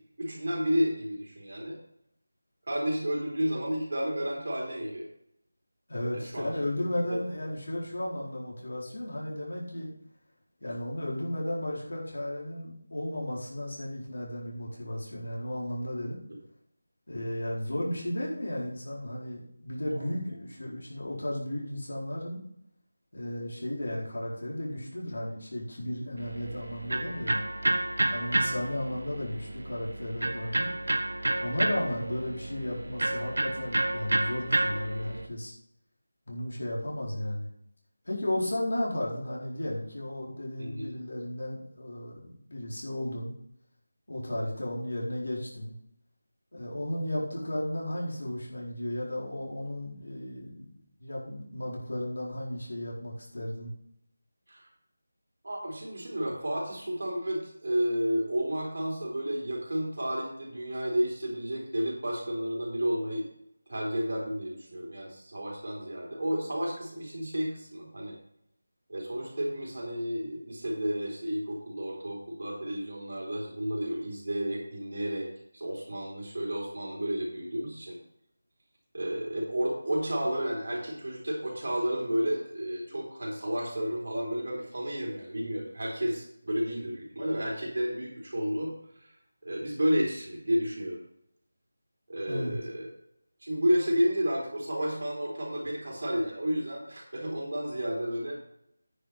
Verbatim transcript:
Üçünden biri gibi düşün yani. Kardeşini öldürdüğün zaman da iktidarın garanti haline geliyor. Evet, şu an öldürmeden yani şöyle şu anlamda motivasyon hani demek ki yani onu öldürmeden başka çarenin olmamasına seni ikna eden bir motivasyon yani o anlamda dedim. Ee, yani zor bir şey değil mi yani insan hani bir de büyük şöyle şimdi o tarz büyük insanların e, şeyi de yani karakteri de güçlüdür hani şey kibir enaniyet anlamda değil mi? Yani insani anlamda da güçlü karakterleri var. Ona rağmen böyle bir şey yapması hakikaten yani zor bir şey yani herkes bunu şey yapamaz yani. Peki olsan ne yapardın? Hani diyelim ki o dediğin birilerinden birisi oldun. O tarihte onun yerine geçtin. Onun yaptıklarından hangisi hoşuna gidiyor ya da o onun yapmadıklarından hangi şeyi yapmak isterdin? Abi şimdi düşündüm ben Fatih Sultan Mehmet e, olmaktansa böyle yakın tarihte dünyayı değiştirebilecek devlet başkanlarından biri olmayı tercih ederdim diye düşünüyorum. Yani savaştan ziyade. O savaş kısmı işin şey kısmı hani e, sonuçta hepimiz hani lisede, işte ilkokulda, ortaokulda, televizyonlarda işte bunları izleyerek, dinleyerek işte Osmanlı şöyle Osmanlı böyle büyüdüğümüz için e, hep o, o çağların yani erkek çocuklar o çağların böyle e, çok hani savaşlarının falan böyle ben bir fanıyım yani bilmiyorum. Herkes böyle değildir büyük ihtimalle ama erkeklerin büyük bir çoğunluğu e, biz böyle yetiştirdik diye düşünüyorum. E, evet. Şimdi bu yaşa gelince de artık o savaş falan ortamda beni kasar yani. O yüzden ondan ziyade böyle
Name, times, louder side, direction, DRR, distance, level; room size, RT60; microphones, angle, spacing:
voice 1, 0.2-1.8 2.7-5.1 6.1-6.5 7.1-7.2 16.3-16.4 19.9-20.0 40.6-40.9 54.5-54.6 55.4-63.2 63.7-68.1 68.9-78.0 78.9-88.7 89.4-91.0 92.1-92.9 93.4-98.4, equal, 50° right, -2 dB, 4.1 m, -31 dB
voice 2, 5.9-9.9 10.6-16.2 17.1-22.4 23.1-27.4 28.1-30.7 31.4-35.5 36.3-37.5 38.1-43.3 44.1-45.8 46.5-50.7 51.0-53.7 92.3-92.6, left 1 dB, 70° left, -3 dB, 4.1 m, -34 dB
Electric guitar, 26.2-35.3, right 1 dB, 70° right, 1.1 m, -30 dB
9.7 x 6.6 x 5.6 m, 0.74 s
figure-of-eight pair, 180°, 0 cm